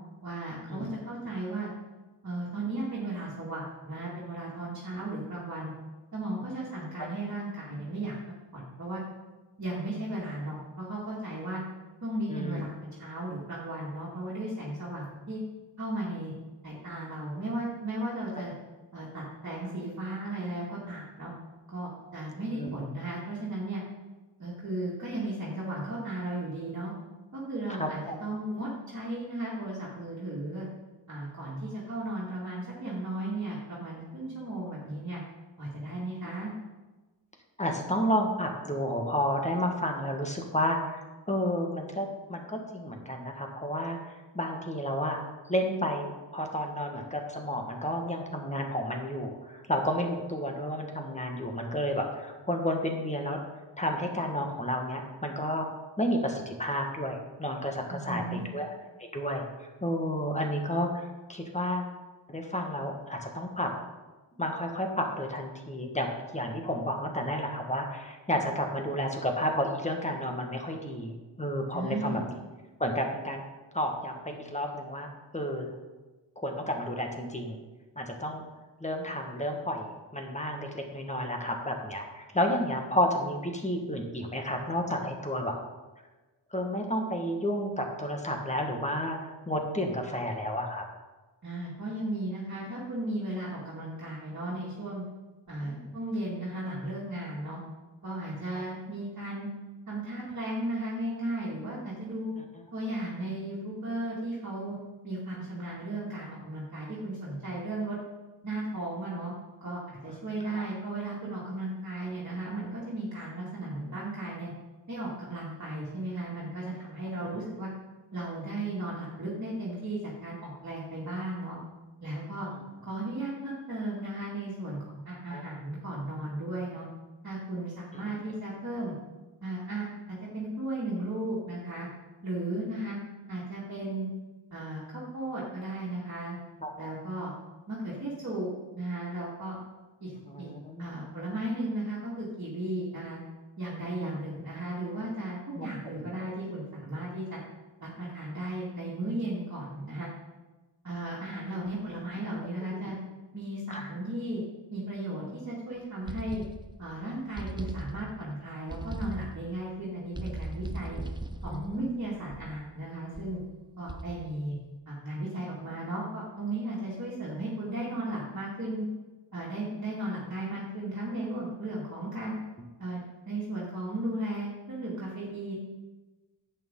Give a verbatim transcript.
บอกว่าเขาจะเข้าใจว่าเอ่อตอนเนี้ยเป็นเวลาสว่างนะเป็นเวลาตอนเช้าหรือกลางวันสมองก็จะสั่งการให้ร่างกายเนี่ยไม่อยากพักผ่อนเพราะว่ายังไม่ใช่เวลานอนเพราะเขาเข้าใจว่าช่วงนี้อืเป็นเวลามเช้าหรือกลางวันเนาะเพราะว่าด้วยแสงสว่างที่เข้ามาในสายตาเราไม่ว่าไม่ว่าเราจะเอ่อตัดแสงสีฟ้าอะไรแล้วก็ตามเนาะก็จะไม่ได้ผลนะคะเพราะฉะนั้นเนี่ยก็คือก็ยังมีแสงสว่างเข้าตาเราอยู่ดีเนาะก็คือเราครับอาจจะต้องงดใช้นะคะโทรศัพท์มือถือ อ่าก่อนที่จะเข้านอนประมาณสักอย่างน้อยเนี่ยประมาณครึ่งชั่วโมงแบบนี้เนี่ยพอจะได้ไหมคะอาจจะต้องลองปรับดูพอได้มาฟังแล้วรู้สึกว่าเออมันก็มันก็จริงเหมือนกันนะครับเพราะว่าบางทีเราอะเล่นไปพอตอนนอนเหมือนกับสมองมันก็ยังทำงานของมันอยู่เราก็ไม่รู้ตัวด้วยว่ามันทำงานอยู่มันก็เลยแบบวนๆเวียนๆแล้วทำให้การนอนของเราเนี่ยมันก็ไม่มีประสิทธิภาพด้วยนอนกระสับกระส่ายไปด้วยอะไรไปด้วยเอออันนี้ก็คิดว่าได้ฟังแล้วอาจจะต้องปรับ มาค่อยๆปรับโดยทันทีอย่างอย่างที่ผมบอกตั้งแต่แรกแหละครับว่าอยากจะกลับมาดูแลสุขภาพเพราะอีเรื่องการนอนมันไม่ค่อยดีเออพอได้ฟังแบบนี้เหมือนกับเป็นการตอกย้ำไปอีกรอบหนึ่งว่าเออควรต้องกลับมาดูแลจริงๆอาจจะต้องเริ่มทำเริ่มปล่อยมันบ้างเล็กๆน้อยๆแล้วครับแบบเนี้ยแล้วอย่างเงี้ยพอจะมีวิธีอื่นอีกไหมครับนอกจากไอ้ตัวแบบเออไม่ต้องไปยุ่งกับโทรศัพท์แล้วหรือว่างดดื่มกาแฟแล้วอะครับอาก็ยังมีนะคะถ้าคุณมีเวลาออกกำลังกายเนาะในช่วงอ่าช่วงเย็นนะคะหลังเลิกงานเนาะก็อาจจะมีการทำท่า Plank นะคะง่ายๆหรือว่าอาจจะดูอือฮึตัวอย่างในยูทูบเบอร์ที่เขามีความชำนาญเรื่องการออกกำลังกายที่คุณสนใจเรื่องลดหน้าท้องอะเนาะก็อาจจะช่วยได้เพราะเวลาคุณออกกำลังกายเนี่ยนะคะมันก็จะมีการลักษณะเหมือนร่างกายเนี่ยได้ออกกำลังไปใช่ไหมคะมันก็จะทำให้เรารู้สึกว่า เราได้นอนหลับลึกได้เต็มที่จากการออกแรงไปบ้างเนาะแล้วก็อืขออนุญาตเพิ่มเติมนะคะในส่วนของอาอาหารก่อนนอนด้วยเนาะถ้าคุณสามารถที่จะเพิ่มอ่าอาอาจจะเป็นกล้วยหนึ่งลูกนะคะหรือนะคะอาจจะเป็นอ่าข้าวโพดก็ได้นะคะแล้วก็มะเขือเทศสุกนะคะแล้วก็อีกอีกอ่าผลไม้หนึ่งนะคะก็คือกีวีนะคะอย่างใดอย่างหนึ่งนะคะหรือว่าจะทุกอย่างเลยก็ได้ที่คุณสามารถที่จะ รับประทานได้ในมื้อเย็นก่อนนะคะอ่าอาหารเหล่านี้ผลไม้เหล่านี้นะคะจะมีสารที่มีประโยชน์ที่จะช่วยทำให้อ่าร่างกายคุณสามารถผ่อนคลายแล้วก็นอนหลับได้ง่ายขึ้นอันนี้เป็นงานวิจัยของวิทยาศาสตร์อาหารนะคะซึ่งก็ได้มีอ่างานวิจัยออกมาเนาะก็ตรงนี้อาจจะช่วยเสริมให้คุณได้นอนหลับมากขึ้นอ่าได้ได้นอนหลับง่ายมากขึ้นทั้งในเรื่องเรื่องของการเอ่อในส่วนของดูแลเครื่องดื่มกาเฟอีน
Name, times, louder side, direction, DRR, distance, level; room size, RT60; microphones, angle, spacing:
voice 1, 0.2-1.7 2.2-5.7 6.1-8.1 8.5-9.0 9.6-11.6 12.0-15.4 15.8-16.3 16.6-18.5 18.9-21.3 21.7-23.8 24.4-26.9 27.3-30.7 31.1-35.2 35.6-36.5 57.9-58.4 71.7-72.2 91.4-95.0 95.5-97.6 98.0-99.5 99.9-102.3 102.7-104.8 105.0-108.0 108.4-109.3 109.6-114.5 114.9-117.7 118.1-121.6 122.0-122.5 122.8-126.9 127.2-128.9 129.4-131.9 132.2-133.0 133.3-134.1 134.5-136.4 136.8-137.3 137.7-138.5 138.7-139.6 140.0-140.1 140.4-140.5 140.8-143.2 143.6-147.4 147.8-150.1 150.8-153.0 153.3-154.4 154.7-156.4 156.8-161.0 161.4-163.4 163.8-164.6 164.9-168.9 169.3-172.3 172.8-175.5, right 1 dB, 40° right, -7 dB, 2.1 m, -35 dB
voice 2, 12.3-12.6 18.4-18.5 22.5-22.7 27.8-28.2 37.6-41.0 41.3-44.0 44.3-45.2 45.5-53.4 53.8-55.7 56.0-58.7 59.0-59.4 59.8-61.0 61.3-61.8 62.3-63.7 64.4-66.1 66.3-72.2 72.8-73.4 73.7-75.1 75.3-75.7 76.4-77.6 78.0-78.4 78.8-85.5 86.5-90.8 95.6-95.9 98.5-98.6 103.0-103.2 110.1-110.2 110.5-110.7 117.3-117.4 125.3-125.4 127.9-128.1 136.6-136.7 140.3-140.9 144.0-144.2 145.5-145.7 146.0-146.1 153.7-153.8 161.5-161.9, equal, 15° left, 2 dB, 1.5 m, -31 dB
sound 1, 156.1-156.9 157.4-158.3 158.7-159.5 160.1-162.7 163.1-163.5 163.9-164.4, right 2 dB, 10° right, 0.5 m, -39 dB
10.5 x 8.6 x 3.8 m, 1.2 s
wide cardioid pair, 110°, 45 cm